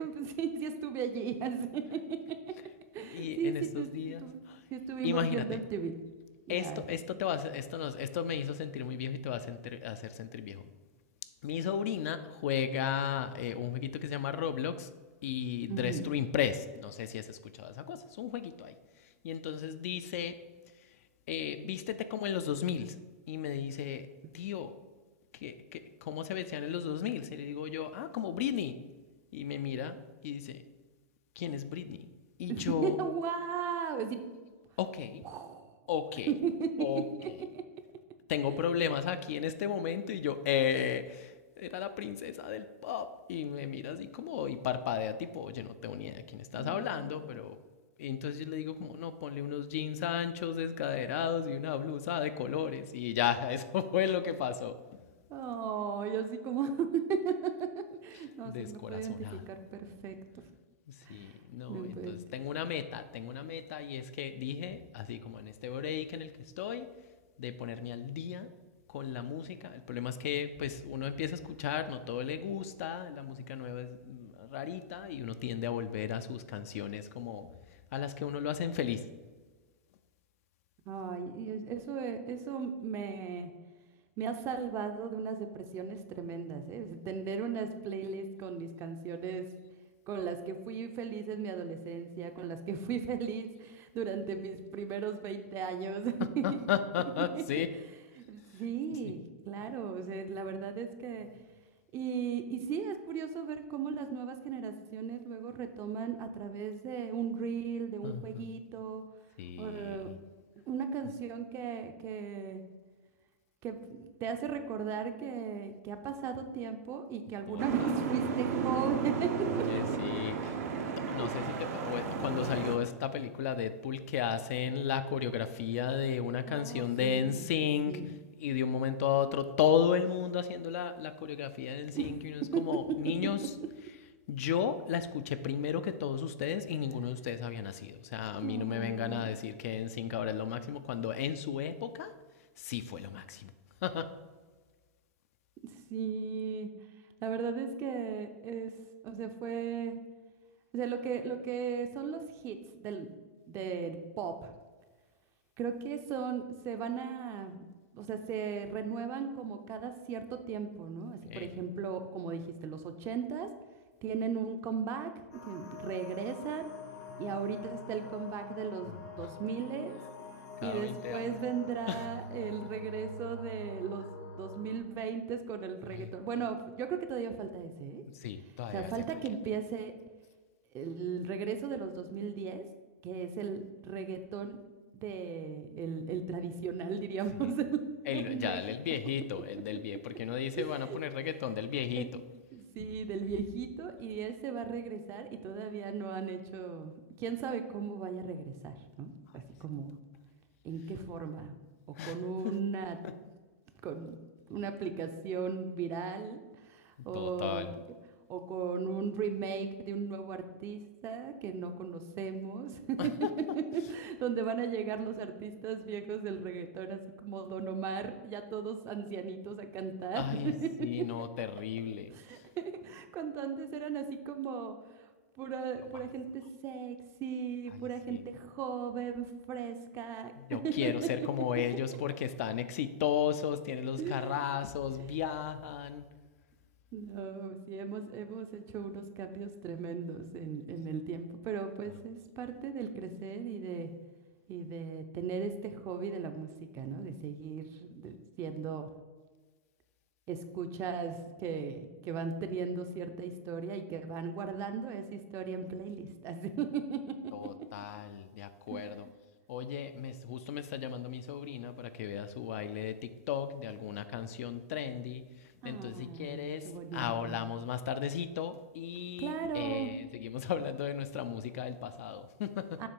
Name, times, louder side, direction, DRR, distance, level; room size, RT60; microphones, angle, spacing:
voice 1, 0.0-2.4 2.9-4.4 4.7-5.9 6.5-6.8 15.7-16.1 32.5-34.2 35.2-35.7 36.3-36.7 37.2-37.3 37.5-37.6 38.5-38.6 46.5-47.1 55.3-57.5 57.8-60.2 61.1-61.3 61.7-62.2 80.9-83.5 84.2-89.5 90.1-96.7 97.3-97.4 98.2-101.3 101.9-109.0 109.6-110.1 110.7-112.6 113.6-119.6 121.2-121.4 126.5-127.5 127.9-128.1 131.9-132.1 132.5-132.6 138.4-139.2 145.9-146.7 147.2-148.7 149.0-150.0 150.7-153.1 153.5-154.5 155.6-157.6 157.9-163.5 164.0-165.1 165.5-166.7 167.2-170.0 170.6-178.0 178.7-179.9 180.7-182.6 183.0-184.6 184.9-187.6 188.1-188.6 190.6-191.0 192.0-192.1 192.5-199.9 200.6-201.5 202.0-203.0 203.8-204.2 204.5-206.4 206.7-207.7 208.3-213.1 213.5-221.0 222.1-224.8 225.4-230.3 230.6-231.1 234.0-234.4 236.9-243.9 244.5-248.9 250.3-257.3 258.7-258.9 265.6-267.4 269.2-269.9 272.8-272.9, right 6 dB, 30° right, 8 dB, 0.5 m, -37 dB
voice 2, 3.0-4.6 5.0-5.6 6.5-10.6 11.4-14.9 15.2-18.7 19.2-20.3 21.3-23.0 23.3-24.1 24.3-24.7 25.3-28.8 29.3-30.0 30.2-30.6 31.4-32.1 32.4-33.0 34.8-35.2 35.9-36.3 36.8-37.0 38.3-47.6 48.0-54.7 58.4-59.5 60.9-66.9 67.4-68.5 68.9-77.5 77.9-79.0 96.4-97.7 108.0-108.5 109.4-110.2 117.5-117.9 119.5-128.0 128.4-133.5 134.3-142.1 142.6-143.5 143.8-144.1 161.3-161.5 168.9-169.3 170.6-171.5 171.9-172.1 175.9-176.4 178.1-178.9 188.1-192.4 192.8-192.9 199.3-199.4 202.0-202.2 202.4-202.6 203.0-203.1 207.1-207.7 213.0-213.3 220.2-220.5 220.8-222.4 228.1-228.3 230.4-236.1 257.3-259.1 259.5-272.8, left 9 dB, 65° left, 11 dB, 0.4 m, -35 dB
Boat Water vehicle, 117.6-122.7, right 6 dB, 70° right, 0.8 m, -33 dB
sound 1, 165.3-174.8, left 3 dB, 80° left, 1.2 m, -45 dB
7.0 x 2.9 x 5.3 m, 1.3 s
hypercardioid pair, 140°, 9 cm